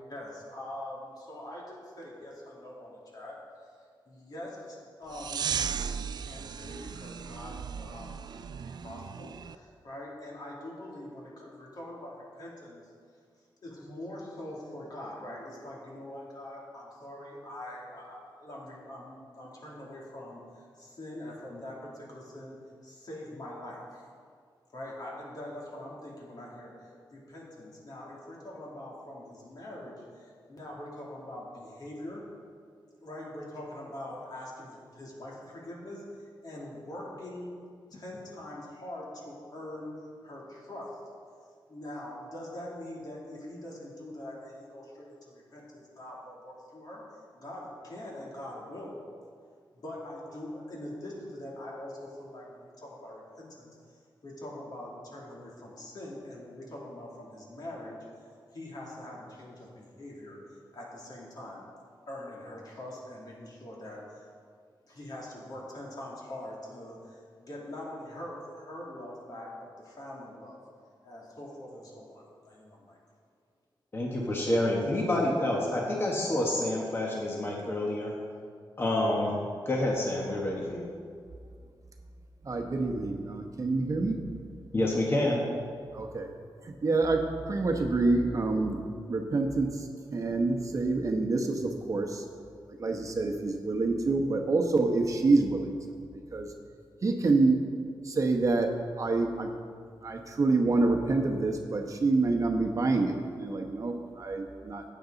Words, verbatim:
Yes. Um, so I just say yes or no on the chat. Yes, um, cancer is not um, possible, right? And I do believe when it comes, we're talking about repentance, it's more so for God, right? It's like, you know what, God, I'm sorry, I, I I'm, I'm, I'm turning away from sin, and from that particular sin, save my life, right? I, that, that's what I'm thinking when I hear repentance. Now, if we're talking about from his marriage, now we're talking about behavior, right? We're talking about asking his wife for forgiveness and working ten times hard to earn her trust. Now, does that mean that if he doesn't do that and he goes straight into repentance, God will work through her? God can and God will. But I do, in addition to that, I also feel like when we talk about repentance, we're talking about turning away from sin, and we're talking about from his marriage, he has to have a change of behavior at the same time, earning her trust and making sure that he has to work ten times hard to get not only her, her love back, but the family love. And so forth and so on. Thank you for sharing. Anybody else? I think I saw Sam flashing his mic earlier. Um, go ahead, Sam. We're ready for you. Hi, good evening. Uh, can you hear me? Yes, we can. Okay. Yeah, I pretty much agree. Um, repentance can save, and this is, of course, like Liza said, if he's willing to, but also if she's willing to, because he can say that I, I I truly want to repent of this, but she may not be buying it. And like, no, I'm not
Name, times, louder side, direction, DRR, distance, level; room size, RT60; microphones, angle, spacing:
voice 1, 0.1-3.7 4.1-12.9 13.6-22.6 22.8-24.1 24.7-32.2 33.0-37.5 37.9-39.9 40.2-41.0 41.7-47.0 47.3-49.0 49.7-61.6 62.1-64.3 64.8-70.6 71.0-73.0, left 1 dB, 50° left, -4 dB, 2.9 m, -43 dB
sound 1, 5.1-9.5, right 6 dB, 55° right, 0.4 m, -36 dB
voice 2, 73.9-78.1 78.8-79.4 79.6-80.9 84.7-85.4, left 1 dB, 30° left, -2 dB, 1.5 m, -28 dB
voice 3, 82.4-84.2 85.9-86.3 86.6-92.2 92.8-95.8 96.3-96.5 97.0-97.6 98.0-98.7 99.0-99.5 100.0-104.8, right 3 dB, 40° right, 3 dB, 1.0 m, -27 dB
15.0 x 9.4 x 4.0 m, 2.1 s
wide cardioid pair, 130°, 8 cm